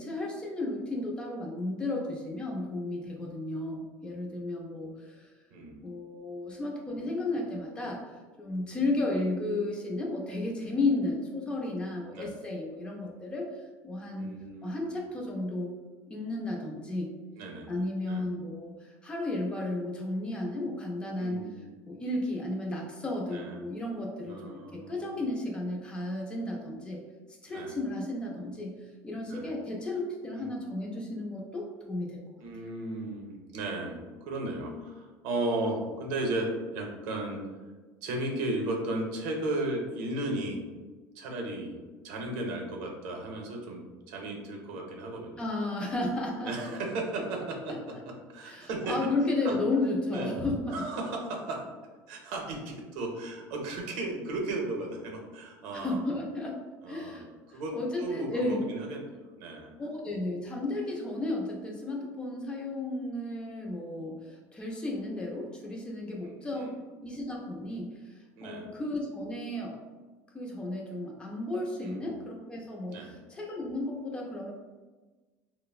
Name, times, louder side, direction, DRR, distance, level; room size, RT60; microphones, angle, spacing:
voice 1, 0.0-5.3 5.8-8.0 8.4-13.5 13.8-14.4 14.6-15.7 16.1-17.1 17.7-21.5 21.9-27.0 27.4-28.8 29.0-32.2 45.4-46.5 47.7-47.8 48.4-50.8 55.7-56.6 56.9-57.3 57.5-58.6 59.8-66.7 67.0-68.1 68.4-69.7 70.3-74.5, left 2 dB, 15° left, -1 dB, 0.4 m, -33 dB
voice 2, 5.5-5.8 12.1-12.3 14.2-14.8 17.4-17.8 18.1-18.2 21.2-21.7 23.3-23.6 24.2-25.2 27.5-27.8 29.2-29.5 30.3-30.6 32.4-37.4 38.0-40.6 41.1-41.8 42.0-45.5 46.4-49.0 49.4-49.6 50.1-50.4 50.7-51.6 52.1-56.0 56.8-59.8 66.2-66.7 68.4-68.7 71.8-72.1 72.9-73.1, right 2 dB, 85° right, 1 dB, 0.6 m, -35 dB
3.3 x 2.0 x 2.3 m, 1.3 s
cardioid pair, 165°, 7 cm